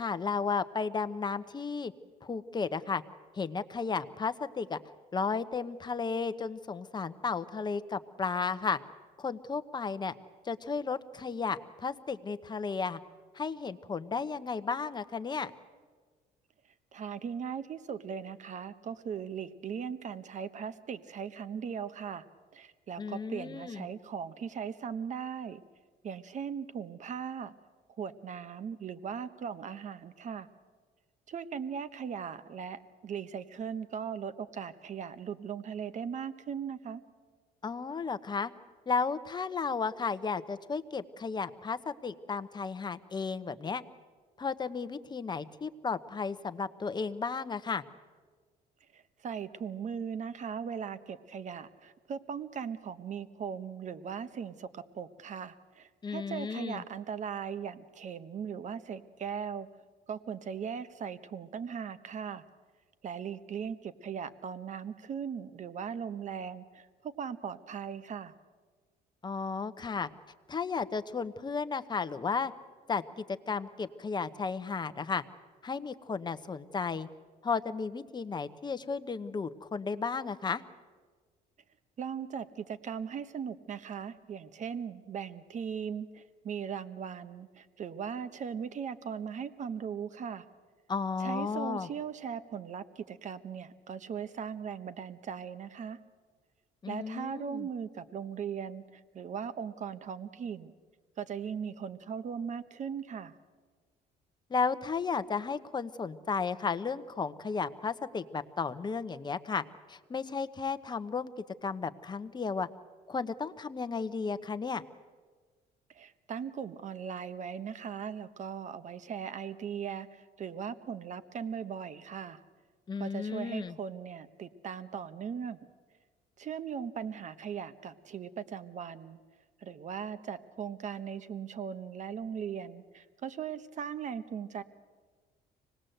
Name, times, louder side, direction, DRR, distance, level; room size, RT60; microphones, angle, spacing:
voice 1, 0.0-1.9 2.2-3.0 3.3-4.8 5.1-8.8 9.2-10.1 10.4-13.0 13.3-15.5 23.0-23.9 37.6-38.5 38.9-43.8 44.4-47.8 56.0-56.8 69.2-70.1 70.5-72.5 72.9-75.2 75.6-77.1 77.4-80.6 90.9-91.9 96.8-97.7 104.5-111.3 111.6-112.7 113.1-114.8 122.9-123.8, left 5 dB, 25° left, 11 dB, 1.0 m, -34 dB
voice 2, 16.9-22.2 22.5-25.6 26.0-27.5 28.0-30.5 31.3-37.0 48.9-59.7 60.1-62.4 63.0-68.3 82.0-90.5 91.2-96.0 96.9-100.7 101.2-103.3 115.9-122.4 123.0-125.6 126.4-129.2 129.6-134.6, right 7 dB, 45° right, 12 dB, 1.2 m, -39 dB
25.5 x 19.5 x 7.9 m, 1.5 s
cardioid pair, 110°, 17 cm